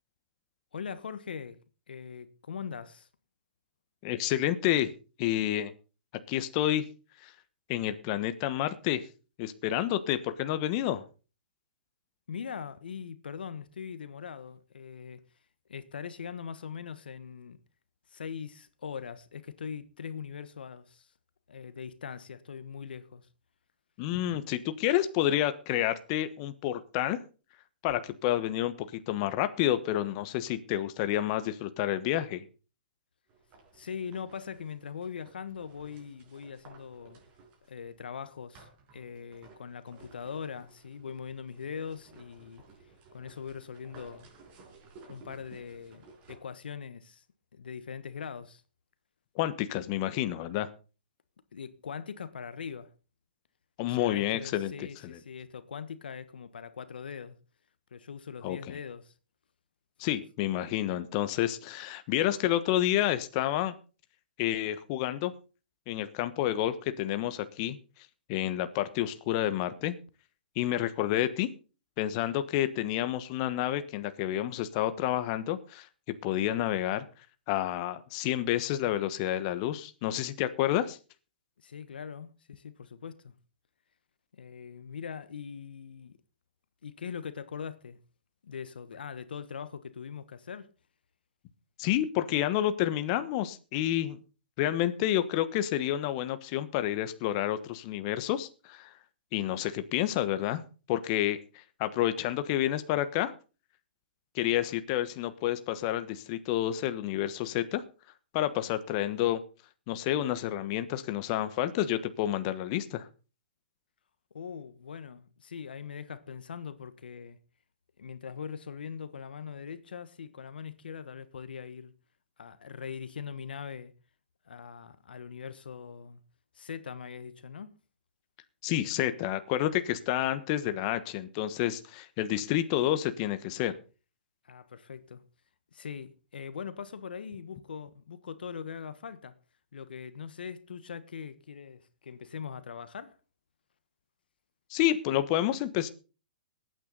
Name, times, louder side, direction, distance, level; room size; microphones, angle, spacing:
voice 1, 0.7-1.6 1.9-3.1 12.3-15.2 15.7-17.6 18.1-21.1 21.5-23.3 33.7-37.2 37.7-42.6 43.1-44.3 45.1-47.2 47.5-48.6 51.5-52.9 53.8-57.4 57.9-59.1 81.6-83.3 84.3-86.2 86.8-88.0 88.4-90.7 114.3-117.4 118.0-121.9 122.4-123.9 124.5-126.2 126.5-127.7 134.4-135.2 135.7-139.3 139.7-143.2, left 7 dB, 75° left, 1.3 m, -41 dB
voice 2, 4.0-4.9 5.2-5.7 6.3-6.8 7.2-7.3 7.7-9.1 9.4-11.0 24.0-27.2 27.8-28.8 29.1-32.4 49.3-50.7 53.8-55.2 58.4-58.6 60.0-63.7 64.4-65.3 65.9-67.8 68.3-70.0 70.5-71.5 72.0-77.0 77.5-81.0 91.8-94.2 94.6-98.9 99.3-100.6 100.9-103.3 104.3-107.8 108.3-109.4 109.9-113.1 128.6-133.8 144.7-145.9, left 13 dB, 40° left, 1.3 m, -29 dB
sound 1, 33.3-37.9 38.5-46.4, right 3 dB, 30° right, 5.7 m, -56 dB
20.0 x 9.2 x 4.0 m
hypercardioid pair, 130°, 5 cm